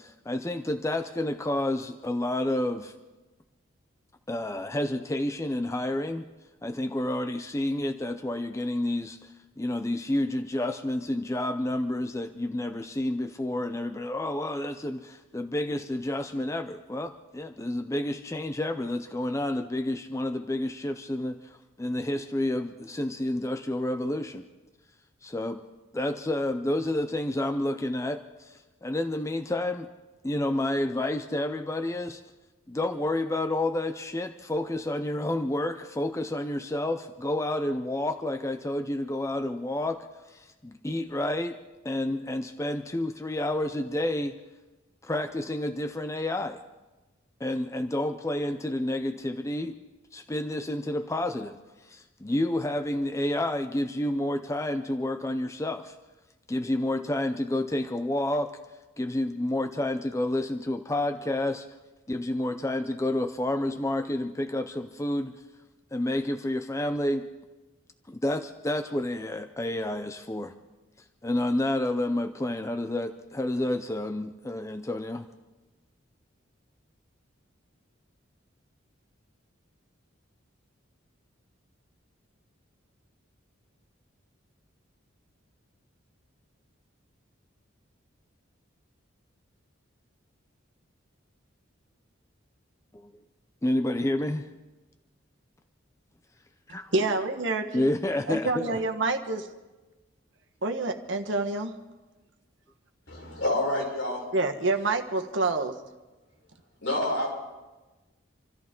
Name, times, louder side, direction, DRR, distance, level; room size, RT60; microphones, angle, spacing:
voice 1, 0.0-2.9 4.3-6.3 6.6-24.4 25.2-25.6 25.9-29.9 30.2-32.2 32.7-40.0 40.3-41.6 41.8-44.4 45.0-46.6 47.4-49.8 50.1-56.0 56.5-58.5 59.0-61.7 62.1-65.4 65.9-67.3 68.1-70.5 71.2-75.3 92.9-93.1 93.6-94.5 96.7-96.8 97.7-98.8, left 1 dB, 15° left, 7 dB, 0.5 m, -29 dB
voice 2, 96.9-97.9 98.3-99.5 100.6-101.7 104.3-105.8, right 3 dB, 70° right, 4 dB, 1.4 m, -27 dB
voice 3, 103.1-104.2 106.8-107.3, left 1 dB, 75° left, -3 dB, 6.4 m, -28 dB
27.0 x 14.0 x 3.8 m, 1.1 s
head